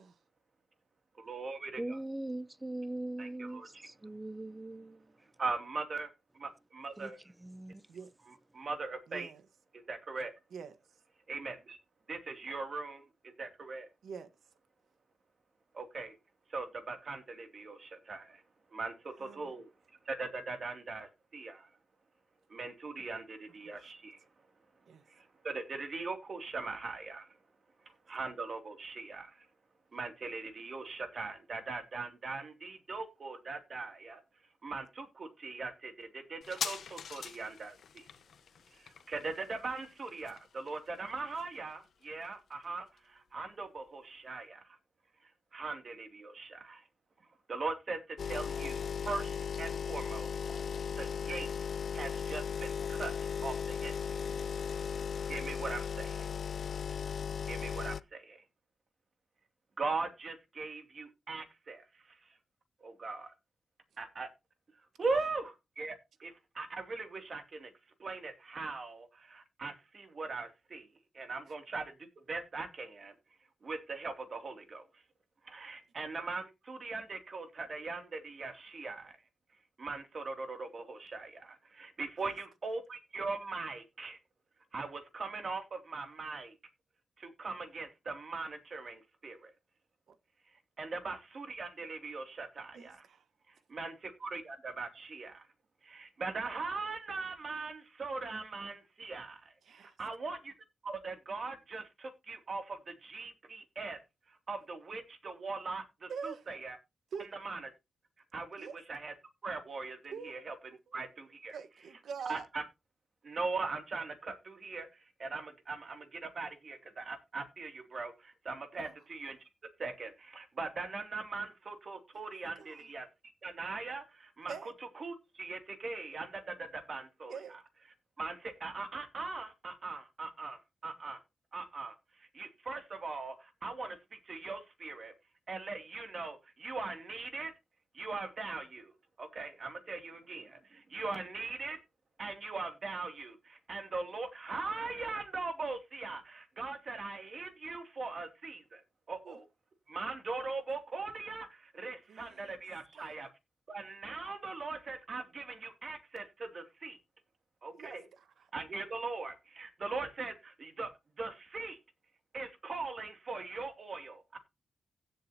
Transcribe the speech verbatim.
Glory to God. Thank you, Lord Jesus. Uh, mother, m- mother, Yes. mother of faith. Yes. Is that correct? Yes. Amen. This is your room. Is that correct? Yes. Okay. So the bakante lebio shatai mansototo da da da da da sia mentudi ande di ashi. Yes. So the the dio koshamahaya handolobo shia mantele dio shata da da dan dan di doko da da ya mantukuti yate de de de loto torianda si. Kedadabansuria, the Lord said, Amahaya, yeah, uh-huh, Hando Bohoshaya, Handelibiosha. The Lord says to tell you, first and foremost, the gate has just been cut off the enemy. Hear me what I'm saying. Hear me what I'm saying. God just gave you access. Oh, God. I, I, woo! Yeah, if I really wish I can explain it how I see what I see, and I'm going to try to do the best I can with the help of the Holy Ghost. And the before you open your mic, I was coming off of my mic to come against the monitoring spirits. And the basuri andelebio shataya, mantikuri andabashia. I want you to know that God just took you off of the G P S of the witch, the warlock, the soothsayer, and the monitor. I really wish I had some prayer warriors in here helping right through here. Thank you, God. I, I, Noah, I'm trying to cut through here, and I'm going I'm, I'm to get up out of here because I, I feel you, bro. So I'm going to pass it to you in just a second. But Makutukuchi eteke anda da da da bansoya. Manse uh uh uh uh uh uh uh uh uh uh. You first of all, I want to speak to your spirit and let you know you are needed, you are valued. Okay, I'm gonna tell you again. You are needed and you are valued. And the Lord, God said, I hid you for a season. Uh oh. Mandoro bokodia resandelebiashaya. But now the Lord says, I've given you access to the seat. Okay. I hear the Lord. The Lord says, the, the seat is calling for your oil.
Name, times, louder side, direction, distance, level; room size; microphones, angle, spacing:
voice 1, 1.2-2.0 3.2-3.9 5.4-6.1 6.4-7.2 8.2-9.3 9.7-10.3 11.3-11.8 12.1-13.0 13.4-13.9 15.7-16.2 16.5-18.4 18.7-19.7 20.0-21.7 22.5-24.2 25.1-27.4 27.9-29.5 29.9-34.2 34.6-38.1 38.8-44.8 45.2-46.8 47.5-50.3 51.0-51.5 51.9-53.1 53.4-54.2 55.3-56.2 57.5-58.4 59.8-62.4 62.8-63.3 64.0-64.3 65.0-67.7 68.0-70.9 71.1-71.9 72.3-73.1 73.6-75.0 75.4-79.2 79.8-84.2 84.7-86.5 87.2-89.5 90.5-93.0 93.5-95.5 95.8-100.5 100.8-104.0 104.3-106.8 107.2-107.7 108.3-109.1 109.4-110.5 110.9-111.6 112.3-112.6 113.2-119.5 119.8-123.1 123.4-127.6 128.2-131.2 131.5-135.1 135.5-137.5 137.9-141.8 142.2-148.8 149.1-149.5 149.9-153.3 153.7-157.0 157.6-158.1 158.5-160.9 161.2-161.8 162.3-164.4, right 3 dB, 40° right, 2.6 m, -40 dB
voice 2, 1.8-5.0 7.0-7.1 7.4-7.8, right 1 dB, 10° right, 0.6 m, -40 dB
voice 3, 9.1-9.4 10.5-10.8 14.0-14.3 19.2-19.5 23.6-23.9 24.9-25.0 54.7-54.9 82.2-82.3 90.1-90.2 92.7-93.2 99.6-99.9 106.1-106.4 107.1-107.3 108.6-108.8 110.1-110.3 111.5-112.5 118.8-118.9 122.6-122.8 124.5-124.7 127.3-127.6 149.2-149.4 152.1-152.5 152.9-153.1 157.7-158.5, right 6 dB, 80° right, 1.3 m, -45 dB
sound 1, 36.4-43.5 43.8-43.9, left 7 dB, 70° left, 1.1 m, -45 dB
sound 2, 48.2-58.0, left 7 dB, 55° left, 0.4 m, -36 dB
16.5 x 7.7 x 2.8 m
wide cardioid pair, 135°, 0 cm